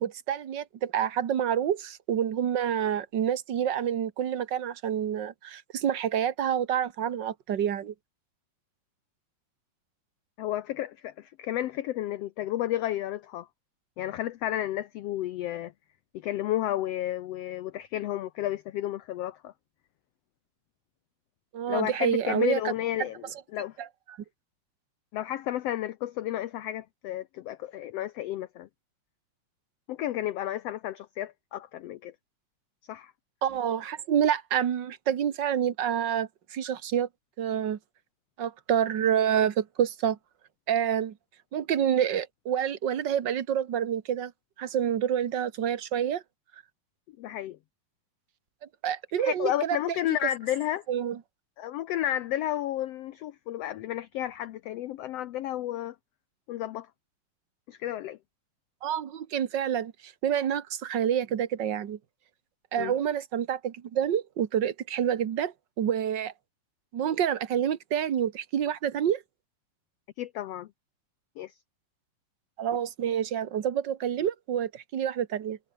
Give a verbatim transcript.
وتستاهل إن هي تبقى حد معروف، وإن هُم الناس تيجي بقى من كل مكان عشان تسمع حكاياتها وتعرف عنها أكتر يعني. هو فكرة ف... ف- كمان فكرة ان التجربة دي غيرتها، يعني خلت فعلا الناس يجوا ي... يكلموها و... و... وتحكي لهم وكده ويستفيدوا من خبراتها. لو آه، دي هتحبي حقيقة، تكملي وهي كانت بتحب الأغنية، تفاصيل لو جدًا. لو حاسة مثلا ان القصة دي ناقصها حاجة ت- تبقى ك- ناقصها ايه مثلا، ممكن كان يبقى ناقصها مثلا شخصيات اكتر من كده، صح؟ آه، حاسة إن لأ، محتاجين فعلًا يبقى في شخصيات آه، أكتر آه، في القصة. آم، ممكن وال- والدها هيبقى ليه دور أكبر من كده. حاسة إن دور والدها صغير شوية. ده حقيقي. بما حلو إنك أوي، كده احنا ممكن بتحكي قصص. نعدلها، ممكن نعدلها ونشوف، ونبقى قبل ما نحكيها لحد تاني نبقى نعدلها و... ونظبطها، مش كده ولا ايه؟ اه، ممكن فعلا. بما إنها قصة خيالية كده كده يعني. آه، مم. عموما استمتعت جدا، وطريقتك حلوة جدا، وممكن أبقى أكلمك تاني وتحكي لي واحدة تانية. اكيد طبعا. يس. خلاص ماشي، يعني أظبط وأكلمك وتحكي لي واحدة تانية.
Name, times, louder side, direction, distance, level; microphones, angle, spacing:
voice 1, 0.0-7.9 21.5-22.7 23.8-24.2 33.4-37.1 37.4-37.8 38.4-40.2 40.7-41.1 41.5-44.3 44.6-46.2 48.8-49.8 50.9-51.2 58.8-62.0 62.7-66.3 66.9-69.2 72.6-75.6, right 9 dB, 55° right, 1.3 m, -28 dB
voice 2, 10.4-13.5 14.0-15.7 16.1-19.5 21.7-23.7 25.1-28.7 29.9-32.1 32.9-33.1 47.2-47.6 49.2-50.8 51.6-55.9 56.5-56.9 57.7-58.2 62.8-62.9 70.2-70.7 71.4-71.5, left 13 dB, 80° left, 1.4 m, -32 dB
omnidirectional pair, 3.7 m